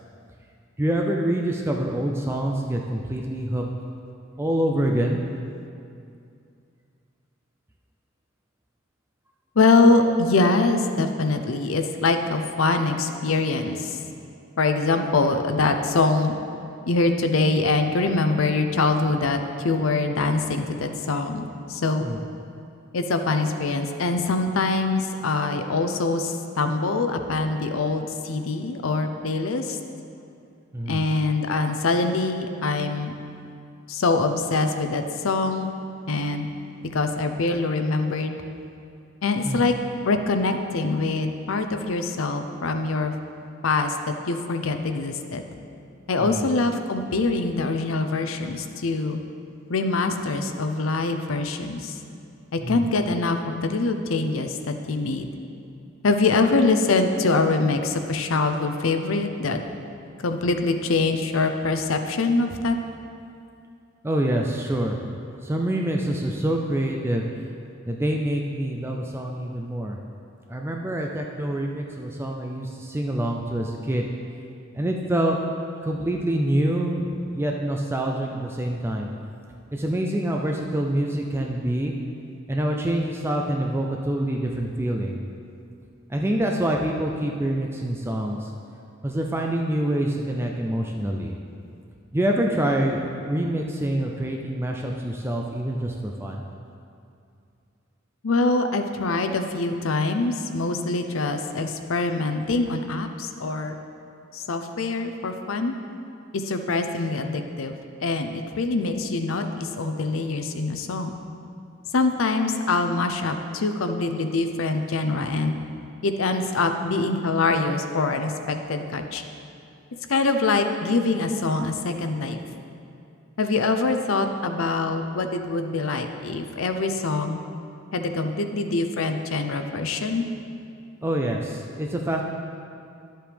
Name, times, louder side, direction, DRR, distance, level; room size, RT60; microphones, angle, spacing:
voice 1, 0.8-3.6 4.4-5.2 22.0-22.2 30.7-31.0 39.4-39.6 46.2-46.5 52.6-52.9 64.0-65.1 65.4-67.2 67.9-70.0 70.5-74.1 74.7-75.4 75.8-79.1 79.7-82.0 82.5-85.2 86.1-88.5 89.0-91.4 92.1-96.4 131.0-132.2, right 1 dB, 10° right, 1 dB, 0.4 m, -26 dB
voice 2, 9.6-14.0 14.6-16.3 16.9-22.1 22.9-29.8 30.9-33.1 33.9-35.7 36.1-36.5 36.9-38.4 39.2-39.7 40.0-43.1 43.6-45.4 46.1-49.2 49.7-51.9 52.5-55.3 56.0-59.6 60.2-62.8 98.2-103.8 104.3-105.7 106.3-107.8 108.0-111.2 111.9-115.5 116.0-119.2 120.1-122.4 123.4-127.4 127.9-130.2, left 3 dB, 85° left, 6 dB, 0.6 m, -24 dB
11.5 x 7.6 x 3.5 m, 2.5 s
head